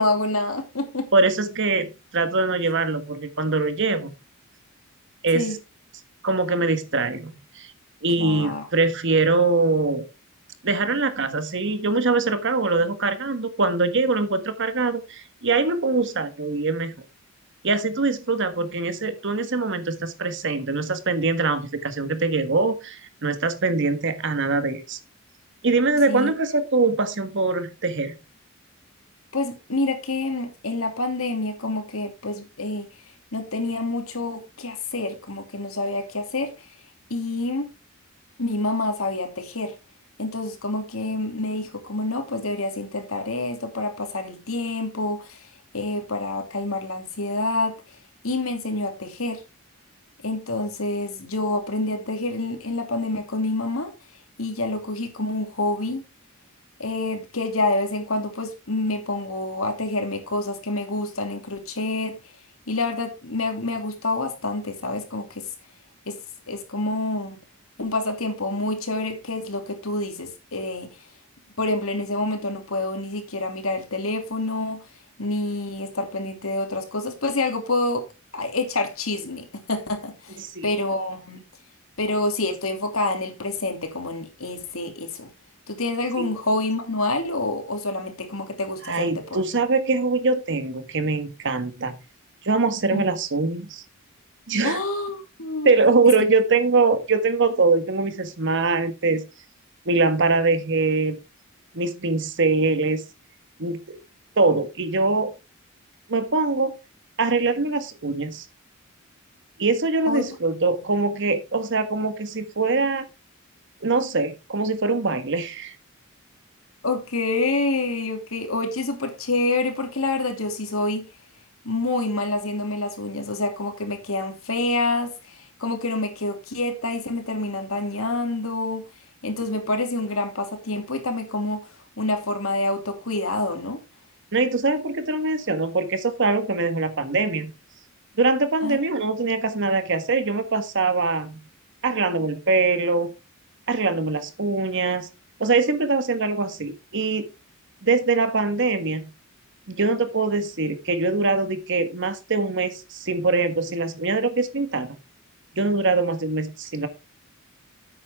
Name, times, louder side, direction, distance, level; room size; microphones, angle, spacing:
voice 1, 0.0-1.1 5.3-5.6 8.2-8.7 26.1-26.3 29.3-32.9 33.3-36.5 37.1-37.7 38.4-39.7 40.2-45.5 45.7-47.8 48.2-49.4 50.2-53.9 54.4-56.0 56.8-62.2 62.7-65.5 66.1-66.2 66.5-67.4 67.8-71.0 71.6-74.8 75.2-78.0 78.3-81.4 82.0-85.3 85.7-89.4 92.9-93.1 94.6-95.7 110.1-110.3 116.8-121.0 121.6-128.8 129.2-131.7 132.0-133.8 138.6-138.8, left 2 dB, 75° left, 2.9 m, -27 dB
voice 2, 1.1-4.1 5.2-5.5 6.2-7.7 8.0-10.0 10.6-16.9 17.6-25.0 25.6-28.1 80.4-80.7 86.2-86.3 88.8-92.0 92.4-93.8 94.5-94.8 95.6-99.3 99.8-101.2 101.7-103.0 103.6-104.0 104.4-105.3 106.1-106.7 107.2-108.4 109.6-113.0 113.8-115.7 134.3-137.5 138.2-141.4 141.8-143.1 143.7-145.1 145.4-147.2 147.8-149.1 149.7-155.0 155.5-156.9, right 3 dB, 60° right, 1.5 m, -23 dB
10.5 x 8.6 x 3.6 m
head